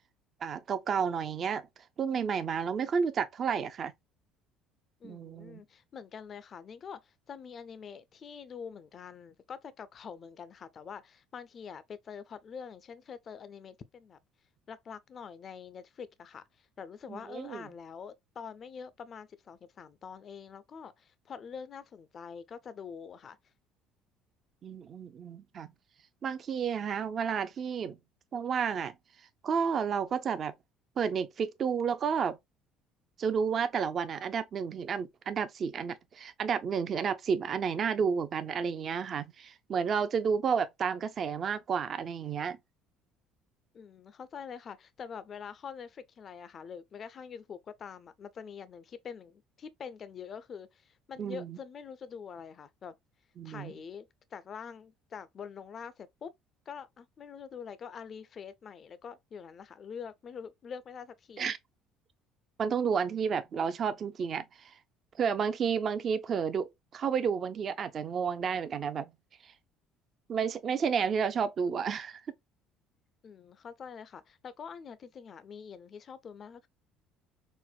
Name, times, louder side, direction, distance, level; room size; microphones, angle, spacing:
voice 1, 0.4-1.7 2.0-3.9 5.0-5.6 17.1-17.6 24.6-25.7 26.2-28.0 28.3-29.0 29.4-30.5 31.0-32.4 33.2-42.6 51.2-51.6 53.4-53.7 61.4-61.6 62.6-64.7 65.2-69.1 69.4-69.5 70.3-72.2, right 6 dB, 40° right, 0.4 m, -31 dB
voice 2, 5.0-14.2 14.7-23.4 43.7-52.9 53.4-56.3 56.7-61.5 73.2-76.7, left 6 dB, 40° left, 0.4 m, -45 dB
4.3 x 2.0 x 2.3 m
cardioid pair, 110°, 0 cm